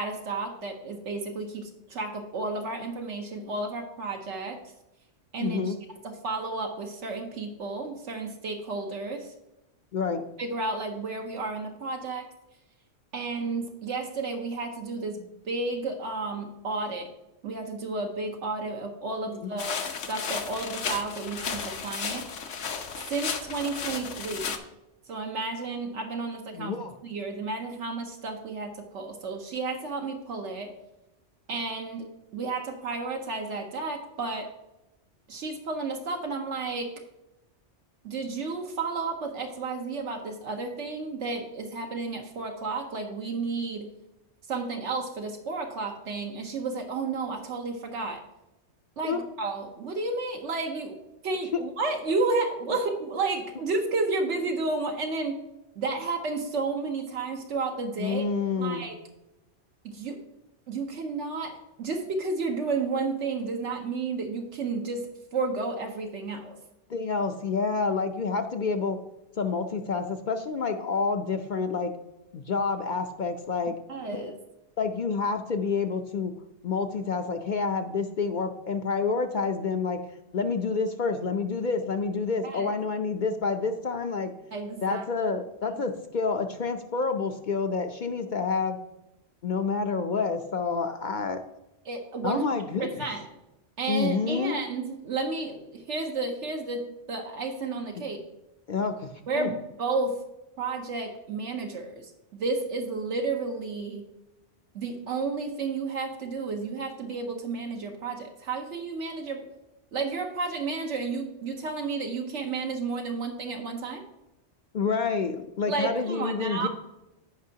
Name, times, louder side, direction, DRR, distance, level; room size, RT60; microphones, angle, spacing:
voice 1, 0.0-4.6 5.3-5.7 6.0-9.3 10.4-12.3 13.1-17.1 17.4-22.3 23.1-24.6 25.1-26.7 27.0-30.7 31.5-32.1 32.3-34.5 35.3-36.9 38.0-43.9 44.5-48.2 49.0-55.4 55.8-58.2 58.6-59.0 59.8-60.2 60.7-66.6 73.9-74.3 82.4-82.7 84.5-85.0 91.8-92.5 92.8-93.3 93.8-98.2 99.3-100.2 100.6-104.1 104.7-109.4 109.9-114.0 115.7-116.7, right 3 dB, 80° right, 2 dB, 1.2 m, -32 dB
voice 2, 5.4-5.8 9.9-10.2 19.4-19.5 26.5-26.9 49.0-49.2 51.5-51.6 58.0-58.8 66.9-69.0 69.4-71.9 72.3-73.8 74.1-74.2 74.8-76.3 76.6-80.0 80.3-84.3 84.8-88.8 89.4-91.4 92.2-93.0 93.9-94.6 97.9-98.0 98.7-99.5 114.7-116.7, left 4 dB, 55° left, 6 dB, 0.6 m, -28 dB
sound 1, 19.6-24.6, left 6 dB, 90° left, 1.2 m, -34 dB
15.0 x 5.2 x 2.8 m, 0.95 s
omnidirectional pair, 1.2 m